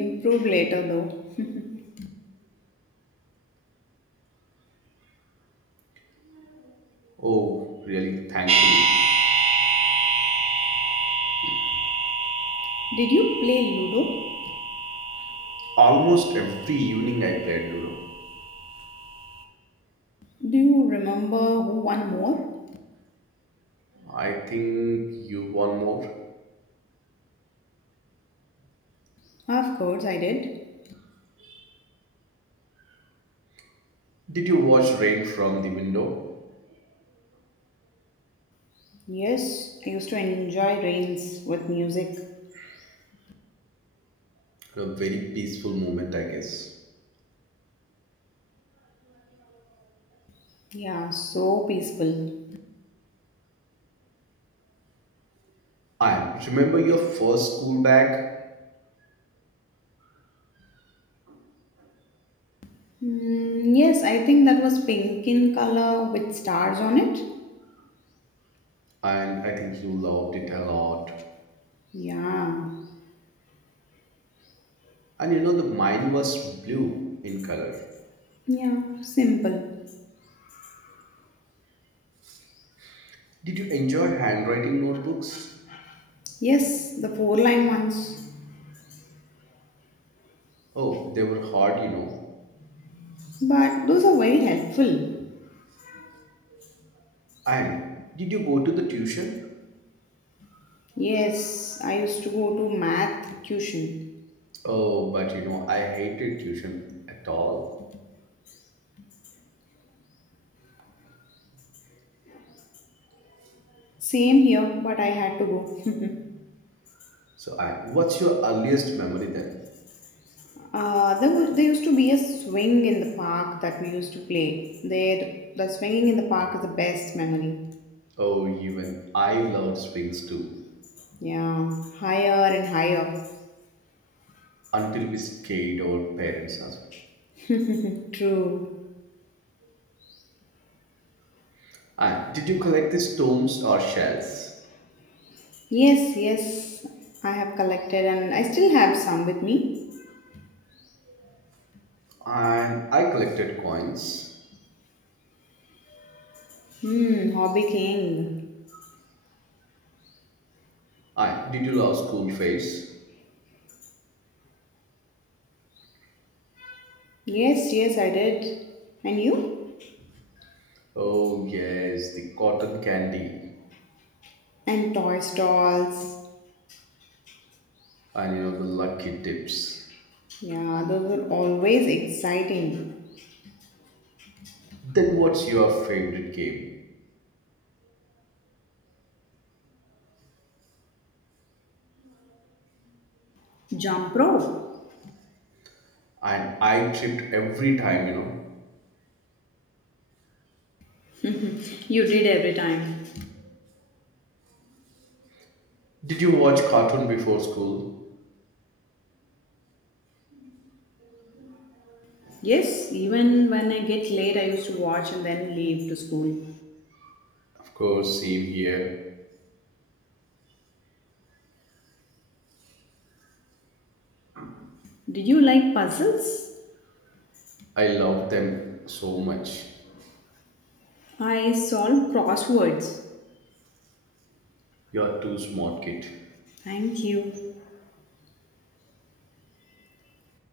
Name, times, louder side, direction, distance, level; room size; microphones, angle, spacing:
voice 1, 0.0-1.7 2.0-2.1 12.9-14.2 20.4-22.5 29.5-30.5 39.1-42.2 50.7-52.3 63.0-67.2 71.9-72.8 76.4-76.5 78.5-79.7 85.3-85.4 85.7-85.8 86.4-88.4 92.9-95.2 95.9-96.1 101.0-104.0 114.0-116.2 120.6-127.6 131.2-133.2 136.9-137.0 137.4-138.6 145.7-146.9 147.2-149.7 154.2-154.3 156.8-158.3 166.6-166.8 167.3-168.5 169.0-169.5 174.7-176.1 179.7-179.8 180.3-182.9 184.4-184.5 193.7-194.6 201.2-203.2 212.4-216.4 225.1-226.4 231.2-233.0 236.7-237.4, left 2 dB, 40° left, 0.4 m, -23 dB
voice 2, 7.2-7.5 7.9-8.8 11.4-11.5 15.8-18.0 24.0-26.1 31.5-31.6 34.3-36.2 42.5-42.7 44.7-46.7 56.0-58.2 69.0-71.0 75.2-77.0 77.2-77.8 82.8-83.0 83.4-85.5 90.7-92.1 97.5-97.8 98.1-99.3 104.6-106.8 107.2-107.6 117.4-119.6 128.2-130.5 134.7-136.7 142.0-144.5 152.3-154.2 161.2-162.8 171.0-173.3 178.1-179.7 184.8-186.7 196.2-198.3 206.0-207.8 210.4-210.5 211.3-211.5 212.2-212.3 217.8-218.9 224.4-224.6 227.8-228.6 228.9-229.6 234.9-236.1, right 2 dB, 85° right, 0.8 m, -24 dB
sound 1, 8.5-18.5 18.8-18.9, right 5 dB, 30° right, 0.4 m, -25 dB
4.6 x 4.5 x 5.2 m
head